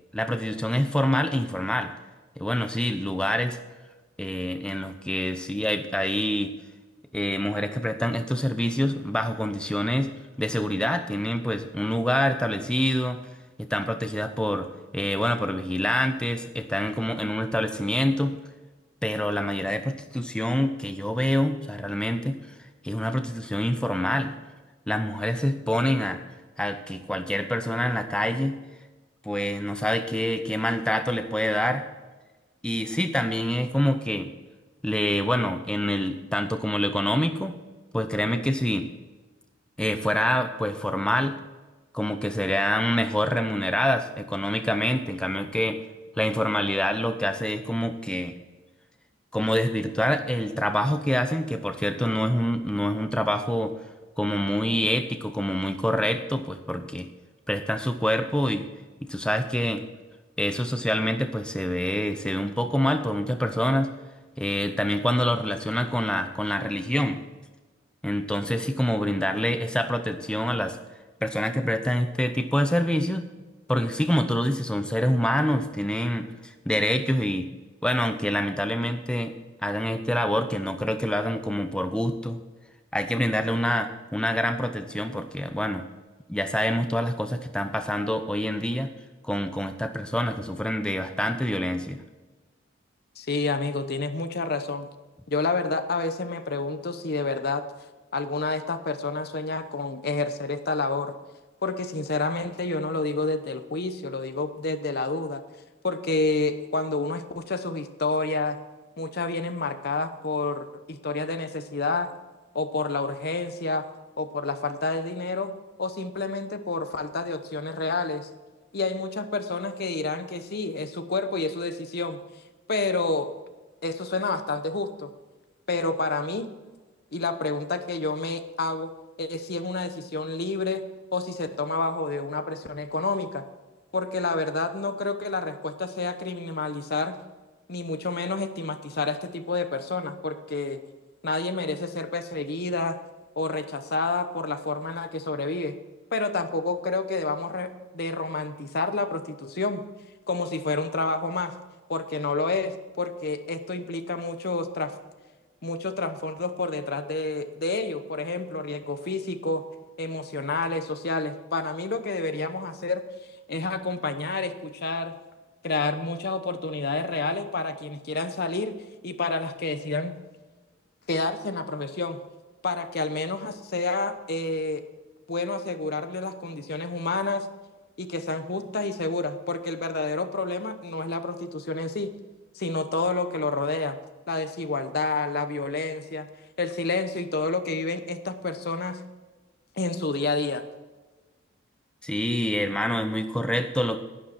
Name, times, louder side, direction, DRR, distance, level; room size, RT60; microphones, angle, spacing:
voice 1, 0.1-1.9 2.4-3.6 4.2-6.5 7.1-10.1 10.4-13.2 13.6-18.4 19.0-22.4 22.8-24.4 24.9-26.2 26.6-28.6 29.2-31.9 32.6-34.3 34.8-37.6 37.9-38.9 39.8-41.4 41.9-45.8 46.2-48.3 49.3-53.7 54.2-57.1 57.5-58.7 59.0-59.8 60.4-63.9 64.4-67.2 68.0-70.8 71.2-73.3 73.7-77.5 77.8-79.3 79.6-82.4 82.9-85.9 86.3-88.9 89.2-92.0 192.0-194.0, equal, 5° left, 7 dB, 0.6 m, -26 dB
voice 2, 93.2-94.9 95.3-97.6 98.1-101.1 101.6-105.4 105.8-108.6 109.0-112.1 112.5-113.8 114.2-118.3 118.7-122.2 122.7-123.4 123.8-125.1 125.7-126.5 127.1-128.9 129.2-133.4 133.9-137.2 137.7-140.8 141.2-143.0 143.4-145.8 146.1-149.8 150.3-151.5 151.9-154.9 155.6-159.6 160.0-163.0 163.5-165.1 165.6-168.8 169.0-170.2 171.1-172.2 172.6-174.8 175.3-177.5 178.0-182.1 182.6-184.0 184.3-186.3 186.6-189.0 189.8-190.6, left 3 dB, 55° left, 10 dB, 0.9 m, -29 dB
11.0 x 10.5 x 4.4 m, 1.2 s
head